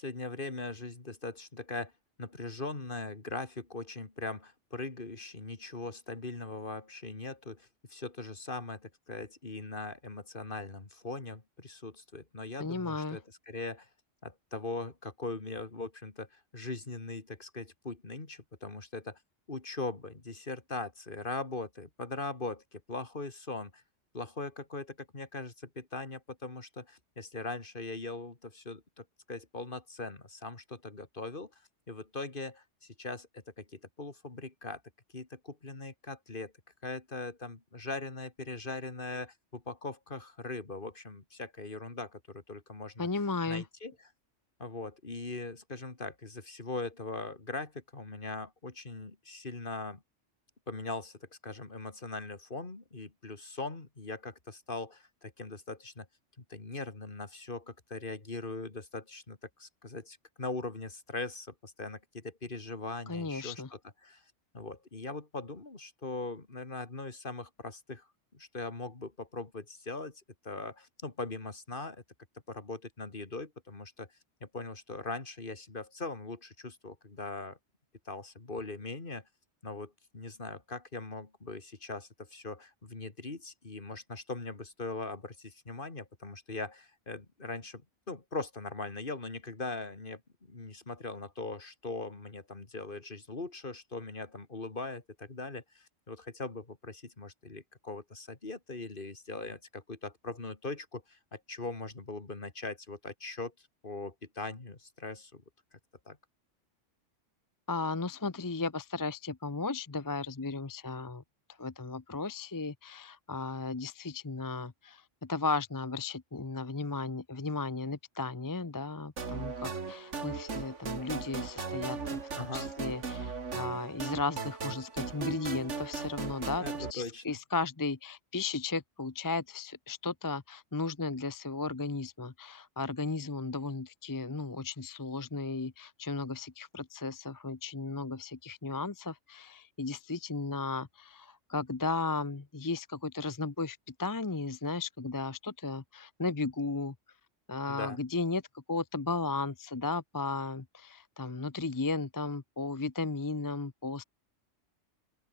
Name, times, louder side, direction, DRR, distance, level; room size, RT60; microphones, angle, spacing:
voice 1, 0.0-1.9 2.2-13.9 14.2-19.2 19.5-23.8 24.1-31.5 31.9-34.8 35.1-36.5 36.8-43.1 43.5-43.9 44.6-50.0 50.7-56.1 56.5-64.2 64.5-68.1 68.3-72.0 72.5-74.1 74.4-77.6 78.1-79.3 79.6-87.8 88.1-90.2 90.5-103.5 103.8-105.4 106.1-106.2 122.4-122.7 126.6-127.4 147.7-148.0, left 3 dB, 45° left, 2.7 m, -40 dB
voice 2, 12.6-13.2 43.0-43.6 63.1-63.7 107.7-111.2 111.6-146.9 147.5-148.4 148.7-154.0, left 3 dB, 20° left, 0.6 m, -35 dB
sound 1, 119.2-126.9, right 5 dB, 75° right, 2.3 m, -37 dB
open air
omnidirectional pair, 1.2 m